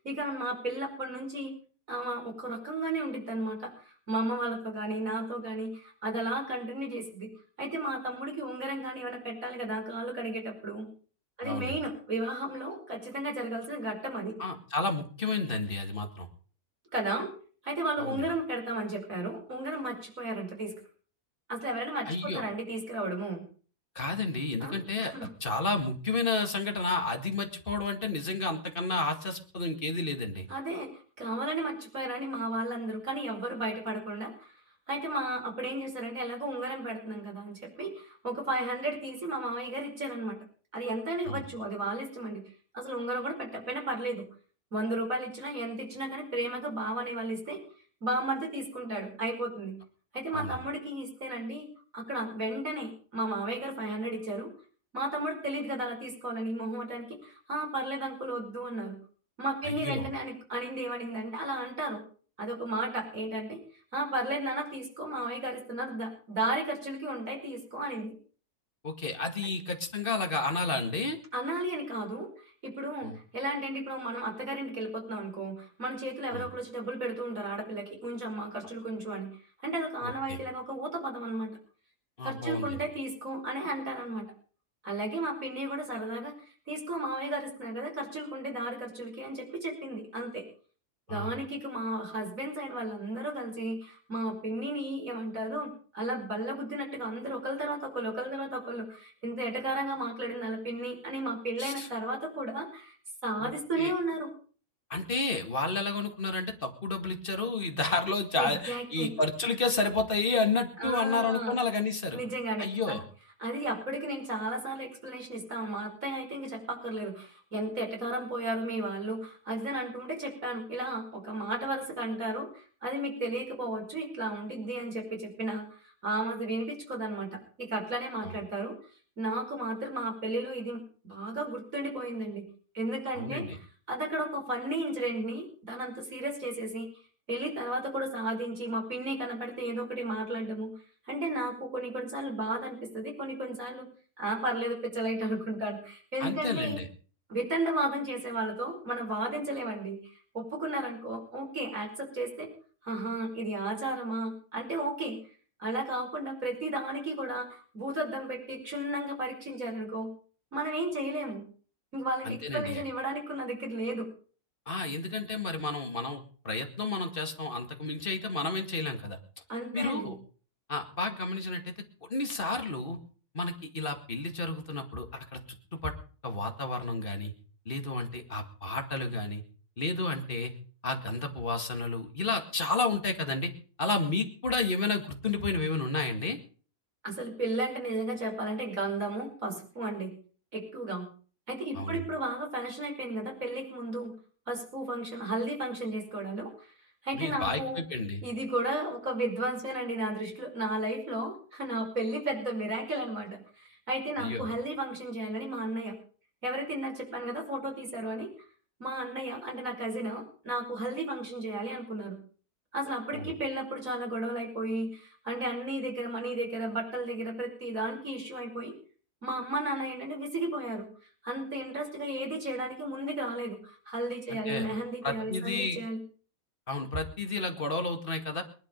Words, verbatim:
ఇక నా పెళ్ళప్పటి నుంచి ఆమె ఒక రకంగానే ఉండిద్దనమాట. మా అమ్మ వాళ్ళతో గానీ, నాతో గానీ అదలా కంటిన్యూ చేసిద్ది. అయితే మా తమ్ముడికి ఉంగరం గానీ ఏమైనా పెట్టాలి గదా! కాళ్ళు కడిగేటప్పుడు. అది అవును. మెయిన్ వివాహంలో ఖచ్చితంగా జరగాల్సిన ఘట్టం అది. ఆ! చాలా ముఖ్యమైనదండి అది మాత్రం. కదా! అయితే వాళ్ళు అవునండి. ఉంగరం పెడతామని చెప్పారు. ఉంగరం మర్చిపోయారంట తీసుకురా అసలెవరైనా అయ్యో! మర్చిపోతారా అండి తీసుకురావడము? కాదండి. ఆ! ఎందుకంటే చాలా ముఖ్యమైన సంఘటన. అది మర్చిపోవడం అంటే నిజంగా అంతకన్నా హాస్యాస్పదం ఇంకేది లేదండి. అదే. కావాలని మర్చిపోయారని మా వాళ్ళందరూ. కానీ ఎవ్వరు బయట పడకుండా అయితే మా అప్పుడేం చేశారంటే ఎలాగో ఉంగరం పెడుతున్నాం కదా! అని చెప్పి ఒక ఐదు వందలు తీసి మా మామయ్య గారు ఇచ్చారనమాట. అది ఎంతైనా అవును. ఇవ్వచ్చు. అది వాళ్ళ ఇష్టమండి. అసలు ఉంగరం కూడా పెట్టకపోయినా పర్లేదు. రూ. వంద ఇచ్చినా, ఎంతిచ్చినా కానీ ప్రేమగా బావ అనే వాళ్ళిస్తే బామర్ది తీసుకుంటాడు. అయిపోతుంది. అయితే మా అవునండి. తమ్ముడికి ఇస్తేనండి అక్కడ వెంటనే మా మామయ్య గారు ఐదు వందలు ఇచ్చారు. మా తమ్ముడికి తెలీదు కదా! అలా తీసుకోవాలని మొహమాటానికి, "ఆ! పర్లేదు అంకుల్ వద్దు" అన్నారు. మా పిన్ని అయ్యో! వెంటనే అని అనిందేమనిందంటే అలా అంటారు. అదొక మాట. ఏంటంటే, "ఆ! పర్లేదు నాన్న తీసుకో మామయ్య గారిస్తున్నారు. ద దారి ఖర్చులకి ఉంటాయి తీసుకో" అనింది. ఓకే. అది ఖచ్చితంగా అలాగా అనాలా అండి? అనాలి అని కాదు. ఇప్పుడు హ్మ్. ఎలా అంటే అండి, ఇప్పుడు మనం అత్తగారింటికెళ్ళిపోతున్నాం అనుకో, మన చేతిలో ఎవరో హ్మ్. ఒకళ్ళొచ్చి డబ్బులు పెడుతూ ఉంటారు ఆడపిల్లకి. ఉంచమ్మా ఖర్చులకి ఉంచు అని. అంటే అదొక ఓకే. ఆనవాయితీలాగా ఒక ఊత పదం అనమాట. ఆ! బావుందండి. ఖర్చులకుంటాయి తీసుకో అని అంటారనమాట. అలాగే మా పిన్ని గూడా సరదాగా తీసుకో మామయ్య గారిస్తున్నారు కదా! ఖర్చులకుంటే దారి ఖర్చులకి అని చెప్పి చెప్పింది అంతే. ఆ! దానికిక మా హస్బెండ్ సైడ్ వాళ్ళందరూ కలిసి మా పిన్నిని ఏమంటారు, అలా బల్లగుద్దినట్టుగా అందరూ ఒకళ్ళ తర్వాత ఒకళ్ళు, ఒకళ్ళ తర్వాత ఒకళ్ళు ఇంత ఎటకారంగా మాట్లాడింది ఆళ్ళ పిన్ని అని మా పెళ్ళైన తర్వాత కూడా ఓకే. సాధిస్తూనే ఉన్నారు. అంటే వాళ్ళెలాగనుకున్నారంటే తక్కువ డబ్బులిచ్చారు. ఈ దారిలో చా ఈ ఎగ్జాక్ట్‌లీ. ఖర్చులకే సరిపోతాయి అన్నట్టు ఆ! అన్నారనుకోని అలాగనేసారు. నిజంగానే. అయ్యో! అద్ అది అప్పటికి నేను చాలా సార్లు ఎక్స్‌ప్లనేషన్ ఇస్తా. మా అత్తయ్య అయితే ఇంక చెప్పక్కర్లేదు. ఎంత ఎటకారం పోయారు మీ వాళ్ళు అది ఇది అని అంటుంటే చెప్పాను. ఇలా ఒక మాట వరుసకు అంటారు. అది మీకు తెలియకపోవచ్చు. ఇట్లా ఉండిద్ది అని చెప్పి చెప్పినా ఆమెది వినిపించుకోదనమాట. ఇక అట్లనే అవును. మాట్లాడతారు. నాకు మాత్రం మా పెళ్ళిలో ఇది బాగా గుర్తుండిపోయిందండి. ఎందుకంటే అవునండి. అదక్కడ ఒక ఫన్నీ ఇన్సిడెంట్‌ని దానంత సీరియస్ చేసేసి పెళ్లి తర్వాత కూడా సాధించి మా పిన్ని కనపడితే ఏదో ఒకటి మాట్లాడడము. అంటే నాకు కొన్ని కొన్ని సార్లు బాధనిపిస్తది. కొన్ని కొన్ని సార్లు ఆ! పర్లేదు పిచ్చ లైట్ అనుకుంటాను. ఎందుకంటే అంతేలెండి. వితండవాదం చేసే వాళ్ళతో మనం వాదించలేమండి. ఒప్పుకున్నారనుకో ఓకే. యాక్సెప్ట్ చేస్తే ఆహా! ఇది ఆచారమా? అంటే ఓకే. అలా కాకుండా ప్రతి దానికి కూడా భూతద్దం పెట్టి క్షుణ్ణంగా పరీక్షించారనుకో మనం ఏం చేయలేము. ఇంక వాళ్ళకి అంతేనండి. ఎక్స్‌ప్లనేషన్ ఇవ్వడానికి కూడా నా దగ్గర లేదు. ఆ! ఎందుకంటే మరి మనం, మనం ప్రయత్నం మనం చేస్తాం. అంతకు మించి అయితే మనమేం చేయలేం కదా! అంతే మీరు అండి. ఆ! బాగా గమనించినట్టయితే కొన్ని సార్లు మనకి ఇలా పెళ్లి జరుగుతున్నప్పుడు అక్కడ చుట్టుపక్క వాతావరణం గాని, లేదు అంటే ఆ పాటలు గాని, లేదు అంటే ఆ గంధపు వాసనలు ఇలా చాలా ఉంటాయి కదండీ! అలా మీకు కూడా ఏమైనా గుర్తుండిపోయినవేమైనా ఉన్నాయండి? అసలు పెళ్ళంటే నిజంగా చెప్పాలంటే గంధము, పసుపు అండి ఎక్కువగా. అయితే అవునండి. ఇప్పుడిప్పుడు బాగా ఫ్యాషన్ అయిపోయింది గదా! పెళ్ళికి ముందు పసుపు ఫంక్షన్, హల్దీ ఫంక్షన్ చేసుకోవడాలు. అయితే మీకు బా నాకు ఎక్కువైపోయింది. ఇది కూడా ఒక విధ్వంసమేనండి నా దృష్టిలో. నా లైఫ్‌లో నా పెళ్లి పెద్ద మిరాకిల్ అన్నమాట. అయితే నాకు అయ్యో! హల్దీ ఫంక్షన్ చేయాలని మా అన్నయ్య ఎవరైతే ఇందాక చెప్పాను గదా! ఫోటో తీశారు అని. మా అన్నయ్య అంటే నా కజిన్ నాకు హల్దీ ఫంక్షన్ చేయాలి అనుకున్నారు. అసలప్పటికి ఓహ్! పెళ్ళప్పుడు చాలా గొడవలయిపోయి అంటే అన్నీ దగ్గర, మనీ దగ్గర, బట్టల దగ్గర ప్రతి దానికి ఇష్యూ అయిపోయి, మా అమ్మ, నాన్న ఏంటంటే విసిగిపోయారు. అంత ఇంట్రెస్ట్‌గా ఏది చేయడానికి ముందుకు రాలేదు. హల్దీ అంటే చేయాలి, మెహందీ చేయాలి, ప్రతీదీ సంగీత్ చేయాలి. అవును. ప్రతీదీ ఇలా గొడవలవుతున్నాయి కదా!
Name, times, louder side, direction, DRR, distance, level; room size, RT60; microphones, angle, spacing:
voice 1, 0.0-1.5 1.9-7.3 7.6-10.9 11.4-14.4 16.9-17.3 17.6-20.7 21.5-23.4 24.6-25.3 30.5-30.9 31.2-34.5 34.9-40.4 40.7-42.4 42.7-44.3 44.7-47.6 48.0-49.8 50.1-51.7 51.9-54.5 54.9-59.0 59.4-62.0 62.4-63.6 63.9-68.1 71.3-72.3 72.6-79.3 79.6-81.6 82.2-84.3 84.8-90.4 91.1-103.0 103.2-104.3 108.4-109.1 110.8-111.6 112.1-113.0 113.4-128.7 129.2-132.5 132.7-136.9 137.3-140.7 141.1-143.9 144.2-146.8 147.3-152.5 152.8-155.2 155.6-160.1 160.5-161.4 161.9-164.1 169.5-170.2 187.0-190.1 190.5-191.1 191.5-194.1 194.5-196.7 197.0-197.8 198.2-205.9 206.4-208.3 208.8-212.2 212.7-218.7 219.2-220.9 221.2-226.0, right 1 dB, 60° right, 1 dB, 5.8 m, -34 dB
voice 2, 11.4-11.8 14.4-16.3 18.0-18.3 22.1-22.4 24.0-25.1 25.4-30.5 41.3-41.4 50.3-50.6 59.6-60.1 68.8-71.2 73.0-73.2 76.3-76.5 80.0-80.4 82.2-82.8 91.1-91.3 101.6-101.9 103.4-103.5 103.8-103.9 104.9-112.2 112.6-113.0 128.2-128.4 133.1-133.6 146.2-146.9 162.2-162.8 164.7-169.2 169.7-170.1 170.7-171.7 172.1-173.0 173.3-175.4 175.7-175.9 176.2-177.3 177.7-179.4 179.8-180.5 180.8-183.5 183.8-186.4 191.7-192.0 197.2-198.2 204.2-204.5 213.1-213.3 224.3-224.7 225.0-225.8 226.7-228.4, left 3 dB, 35° left, 5 dB, 2.2 m, -31 dB
20.0 x 11.5 x 5.3 m, 0.43 s
omnidirectional pair, 1.6 m